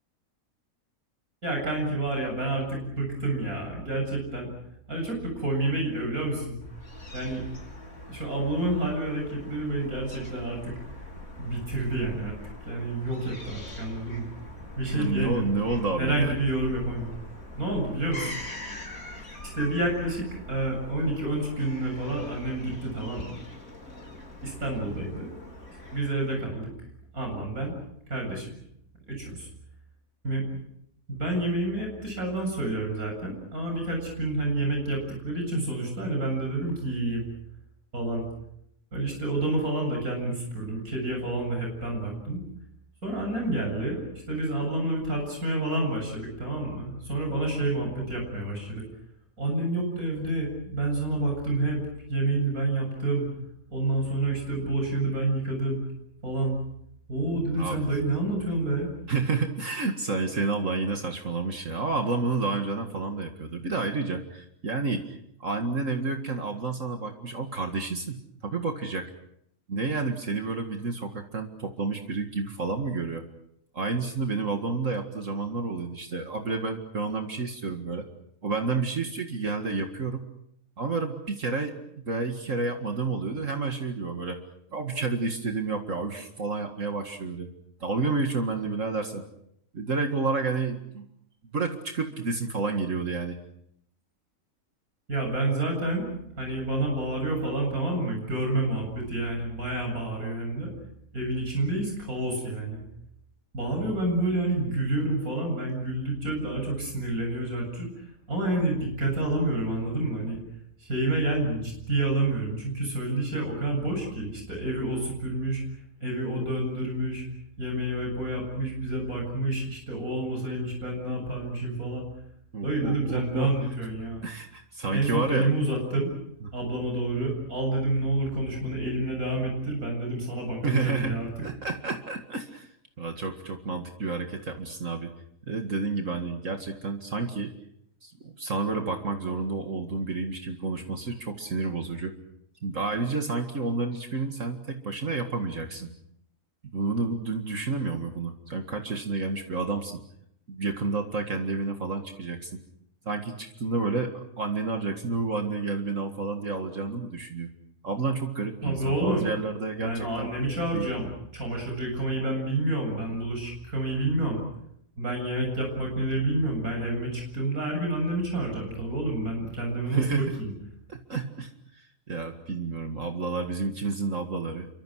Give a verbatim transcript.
Ya kanki var ya ben artık bıktım ya gerçekten. Hani çok da komiğime gidiyor biliyor musun? Yani şu ablamın hal ve hareketleri beni gerçekten artık bitirdi yani artık. Yani yok etti artık anladın mı? Bir şey Ne oldu, ne diyemiyorum. oldu abi ya? Herhangi bir yorum yapamıyorum. Ne oldu biliyor musun? İşte bir yaklaşık e, on iki on üç gününe falan annem gitti tamam mı? İstanbul'daydı. Biz evde kaldık. Ablam ben, kardeşim. Üçümüz. Ve ben yemeğimi hep dışarıdan söylüyorum zaten. Ama birkaç gün hani yemek yaptıkları için sonuçta hani ben de dedim ki yiyeyim falan. Öyle işte odamı falan da kendim süpürdüm. Kediye falan da hep ben baktım. Sonra annem geldi. İşte biz ablamla bir tartışmaya falan başladık tamam mı? Sonra bana şey muhabbeti yapmaya başladı. Annen yoktu evde. Ben sana baktım hep. Yemeğini ben yaptım. Ondan sonra işte bulaşığını ben yıkadım falan. Oo dedim sen Abi dayı ne anlatıyorsun be? Say Hüseyin ablan yine saçmalamış ya. Ama ablam bunu daha önceden falan da yapıyordu. Bir de ayrıca yani annen evde yokken ablan sana bakmış. Ama kardeşisin. Tabii bakacak. Ne yani seni böyle bildiğin sokaktan toplamış biri gibi falan mı görüyor? Aynısını benim ablamın da yaptığı zamanlar oluyordu işte. Abre ben, ben ondan bir şey istiyorum böyle. O benden bir şey istiyor ki gel de yapıyorum. Ama böyle bir kere veya iki kere yapmadığım oluyordu. Hemen şey diyor böyle. Ya bir kere de istediğim yap ya üf falan yapmaya başlıyor böyle. Dalga mı geçiyorsun benimle birader sen? Direkt olarak hani bırakıp çıkıp gidesin falan geliyordu yani. Ya ben zaten hani bana bağırıyor falan tamam mı? Görme muhabbeti yani bayağı bağırıyor hem de. Evin içindeyiz kaos yani. Bağırıyor ben böyle hani gülüyorum falan. Ben güldükçe daha çok sinirleniyor Carçur. Ama yani dikkate alamıyorum anladın mı? Hani şeyime gelmiyor ciddiye alamıyorum. Çünkü söylediği şey o kadar boş ki. İşte evi o süpürmüş, evi o döndürmüş, yemeği hep o yapmış, bize bakmış. İşte o olmasaymış ben ne yaparmışım falan. Dayı dedim sen ne anlatıyorsun ya? En Sanki son var ya elimi uzattım ablama doğru. Al dedim ne olur konuşmanı elimle devam ettir. Ben dedim sana bakamayacağım ya artık. Valla çok çok mantıklı bir hareket yapmışsın abi. E, dediğin gibi hani gerçekten sanki sana böyle bakmak zorunda olduğun biriymiş gibi konuşması çok sinir bozucu. Ayrıca sanki onların hiçbirini sen tek başına yapamayacaksın. Bunu dü- düşünemiyor mu bunu? Sen kaç yaşına gelmiş bir adamsın. Yakında hatta kendi evine falan çıkacaksın. Sanki çıktığında böyle anneni arayacaksın. O anne gel beni al falan diye alacağını mı düşünüyor? Ablan çok garip bir Tabii insan. Bazı oğlum. yerlerde Ben gerçekten annemi çağıracağım. Çamaşır yıkamayı ben bilmiyorum. Ben bulaşık yıkamayı bilmiyorum. Ben yemek yapmak nedir bilmiyorum. Ben evime çıktığımda her gün annemi çağıracağım. Tabii oğlum ben kendime nasıl bakayım? ya bilmiyorum ablalar bizim ikimizin de ablaları.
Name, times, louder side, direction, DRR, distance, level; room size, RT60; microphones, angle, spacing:
voice 1, 1.4-4.5 4.9-6.6 7.1-7.4 8.1-10.7 11.4-12.3 12.6-14.3 14.8-15.7 16.0-17.1 17.5-18.3 19.5-23.4 24.4-25.3 25.9-26.7 27.1-27.7 28.1-28.5 29.1-29.5 30.2-30.4 31.1-37.3 37.9-38.2 38.9-42.4 43.0-48.8 49.4-53.3 53.7-55.8 56.2-56.5 57.1-58.9 95.1-96.1 96.4-100.7 101.1-102.8 103.5-110.4 110.8-115.6 116.0-117.2 117.6-122.0 122.6-124.2 124.9-126.1 126.5-131.3 158.6-159.3 159.8-161.1 161.3-164.4 165.0-170.5, right 2 dB, 90° right, 2 dB, 8.3 m, -29 dB
Fowl / Gull seagull, 6.6-26.5, left 2 dB, 75° left, 4.5 m, -43 dB
voice 2, 14.9-16.4 57.5-57.9 59.1-68.2 68.4-69.1 69.7-73.2 73.7-78.1 78.4-80.2 80.8-84.4 84.7-87.5 87.8-89.2 89.7-91.1 91.5-93.4 122.5-123.5 124.2-125.5 130.6-132.7 133.0-135.1 135.5-137.5 138.0-142.1 142.6-145.9 146.6-150.0 150.5-152.6 153.1-157.5 157.8-160.3 160.7-161.1 169.9-170.3 170.9-174.7, right 3 dB, 60° right, 4 dB, 2.3 m, -30 dB
29.5 x 25.0 x 6.4 m, 0.74 s
omnidirectional pair, 1.5 m